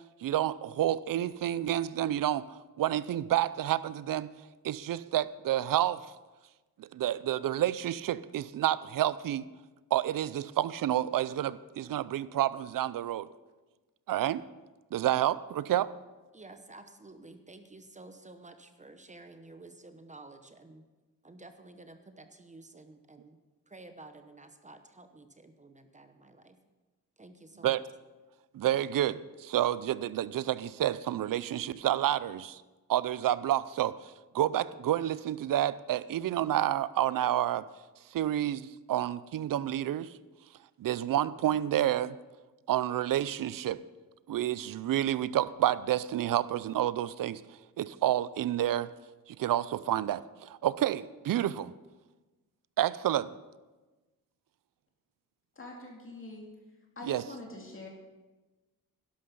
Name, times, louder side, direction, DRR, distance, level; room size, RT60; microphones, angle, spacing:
voice 1, 0.2-4.3 4.6-6.1 6.8-9.4 9.9-13.3 14.1-14.4 14.9-15.9 27.6-27.8 28.5-32.6 32.9-34.0 34.3-37.6 38.1-40.1 40.8-42.2 42.7-43.8 44.3-47.4 47.8-48.9 49.3-51.7 52.8-53.3 57.0-57.2, right 12 dB, 65° right, 17 dB, 0.6 m, -29 dB
voice 2, 16.3-20.8 21.2-23.4 23.7-26.6 27.2-27.8, right 2 dB, 20° right, 8 dB, 1.0 m, -51 dB
voice 3, 55.6-56.5 57.0-57.9, left 2 dB, 35° left, 0 dB, 2.5 m, -44 dB
11.5 x 11.5 x 5.4 m, 1.2 s
cardioid pair, 115°, 36 cm